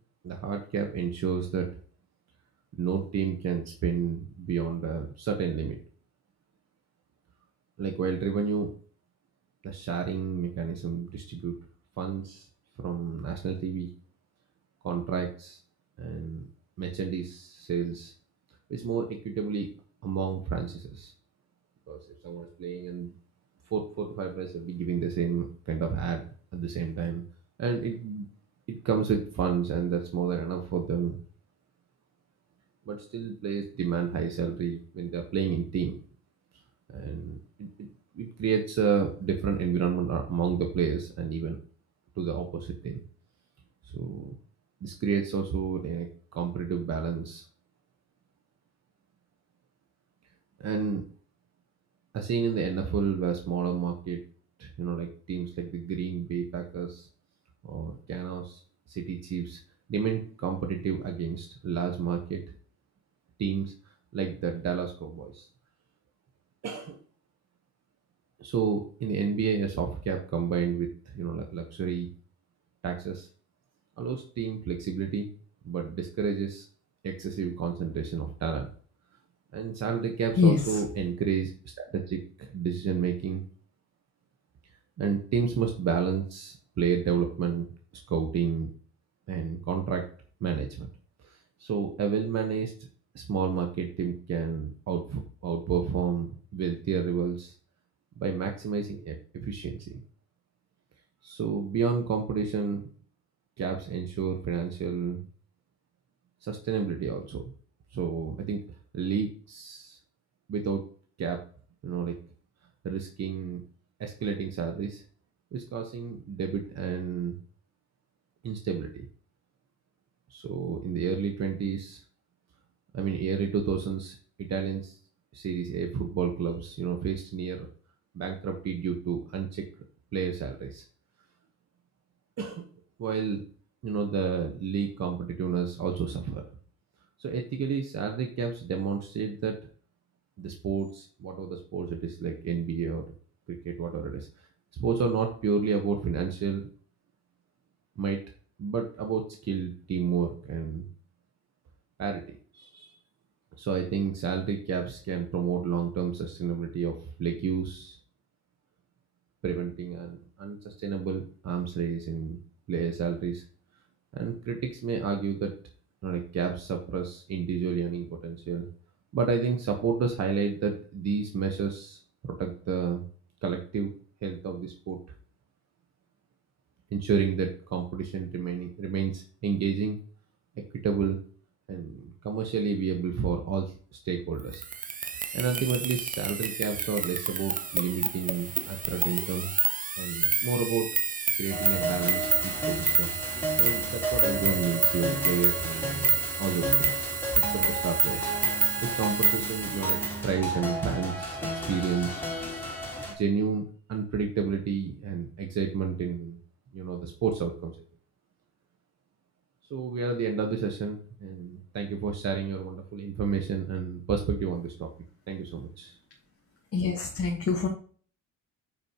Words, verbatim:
The hard cap ensures that no team can spend beyond a certain limit. Like while revenue, the sharing mechanism distribute funds from national T V contracts and merchandise sales is more equitably among franchises. Because if someone is playing and four four to five players will be giving the same kind of ad at the same time, and it it comes with funds, and that's more than enough for them. But still, players demand high salary when they are playing in team, and it, it, it creates a different environment a- among the players and even to the opposite team. So this creates also a competitive balance. And as seen in the N F L, where smaller market, you know, like teams like the Green Bay Packers or Kansas City Chiefs remain competitive against large market teams like the Dallas Cowboys. So in the N B A, a soft cap combined with, you know, like luxury taxes allows team flexibility but discourages excessive concentration of talent. And salary caps Yes. also encourage strategic decision making, and teams must balance player development, scouting, and contract management. So a well-managed small market team can out, outperform wealthier rivals by maximizing e- efficiency. So beyond competition, caps ensure financial sustainability also. So I think leagues without cap, you know, like risking escalating salaries, is causing debit and instability. So in the early twenties, I mean early two thousands, Italian Series A football clubs, you know, faced near bankruptcy due to unchecked player salaries. While you know the league competitiveness also suffer. So ethically, salary caps demonstrate that the sports, whatever the sports it is like N B A or cricket, whatever it is, sports are not purely about financial might, but about skill, teamwork, and parity. So I think salary caps can promote long-term sustainability of legues, preventing an unsustainable arms race in player salaries. And critics may argue that you know, like caps suppress individual earning potential, but I think supporters highlight that these measures protect the collective health of the sport, ensuring that competition remaining remains engaging, equitable, and commercially viable for all stakeholders. And ultimately, salary caps are less about limiting athlete income and more about creating a balanced ecosystem. And that's what everyone needs to player and all those things, except the star players. With competition, you know, thrives and fans experience genuine unpredictability and excitement in you know the sports outcomes. So we are at the end of the session, and thank you for sharing your wonderful information and perspective on this topic. Thank you so much. Yes, thank you for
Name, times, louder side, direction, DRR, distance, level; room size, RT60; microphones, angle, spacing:
voice 1, 0.2-1.7 2.8-5.8 7.8-8.7 9.6-11.6 12.0-12.5 12.8-13.9 14.8-15.6 16.0-16.5 16.8-18.1 18.7-19.7 20.0-21.1 21.9-23.1 23.7-26.2 26.5-27.2 27.6-28.3 28.7-31.2 32.9-35.9 36.9-37.9 38.1-41.6 42.2-43.0 43.8-44.3 44.8-47.4 50.6-51.0 52.1-54.2 54.6-57.1 57.6-58.6 58.9-59.6 59.9-62.4 63.4-63.7 64.1-65.5 66.6-67.0 68.4-72.1 72.8-73.3 74.0-75.3 75.6-76.6 77.0-78.7 79.5-83.4 85.0-87.7 88.1-88.7 89.3-90.0 90.4-90.9 91.2-92.7 93.1-97.5 98.2-100.0 101.2-102.8 103.6-105.2 106.4-107.4 107.9-108.6 108.9-110.0 110.5-110.8 111.2-111.4 111.8-112.1 112.8-113.6 114.0-115.0 115.5-117.4 118.4-119.0 120.3-122.0 122.9-124.1 124.5-125.0 125.3-127.7 128.1-129.6 130.1-130.8 132.4-132.6 133.0-133.4 133.8-136.4 137.2-139.5 140.4-143.0 143.5-144.3 144.7-146.6 148.0-148.2 148.6-150.9 152.0-152.9 153.6-158.0 159.4-162.4 162.7-163.4 164.1-165.5 166.0-168.7 169.1-173.0 173.4-173.9 174.2-175.0 176.9-180.0 180.8-181.2 181.7-183.7 184.0-184.6 185.3-189.5 190.0-190.9 191.4-193.2 193.6-196.1 196.4-197.1 197.3-202.2 203.1-206.4 206.7-207.7 209.7-214.9 215.3-216.0, right 6 dB, 60° right, 4 dB, 1.3 m, -30 dB
voice 2, 80.4-80.8 216.7-217.7, left 5 dB, 50° left, 1 dB, 1.6 m, -25 dB
sound 1, 184.5-200.2, right 6 dB, 25° right, 0.5 m, -28 dB
sound 2, 191.5-203.1, right 1 dB, 5° left, 3.1 m, -33 dB
8.7 x 5.8 x 3.0 m, 0.44 s
cardioid pair, 90°, 30 cm